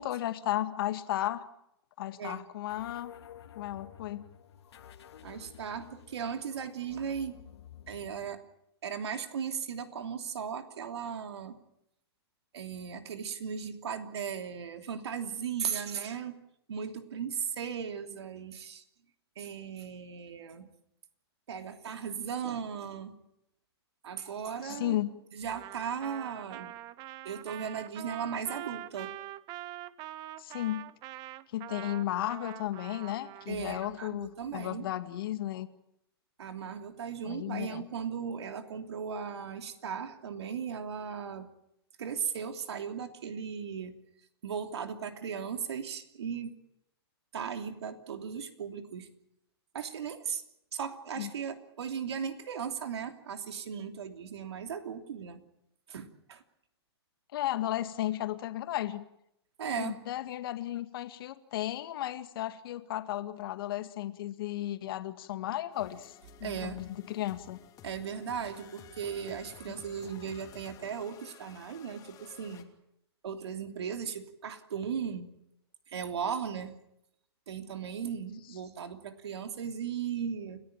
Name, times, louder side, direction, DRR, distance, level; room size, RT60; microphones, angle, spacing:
voice 1, 0.0-1.5 2.0-3.1 3.6-4.3 24.6-25.1 30.4-30.8 31.5-35.7 37.2-37.9 51.2-51.3 57.3-59.0 59.8-67.6, left 13 dB, 60° left, 10 dB, 2.0 m, -34 dB
sound 1, 2.7-8.4, left 9 dB, 75° left, 2.5 m, -52 dB
voice 2, 5.2-7.4 7.9-8.4 8.8-11.6 12.5-16.3 16.7-18.8 19.4-20.7 21.5-23.2 24.0-25.0 25.3-26.7 27.2-29.1 33.5-34.8 36.4-41.5 42.0-43.9 44.4-46.5 47.3-49.1 49.7-50.4 50.7-55.4 55.9-56.4 59.6-60.0 66.4-66.8 67.8-72.7 73.2-75.3 75.9-76.7 77.5-80.6, right 7 dB, 75° right, 6 dB, 3.1 m, -37 dB
Trumpet, 25.5-33.5, right 15 dB, 30° right, 0.8 m, -44 dB
sound 2, 65.7-72.6, left 9 dB, 25° left, 2.8 m, -53 dB
29.5 x 14.5 x 8.9 m, 0.78 s
hypercardioid pair, 140°, 14 cm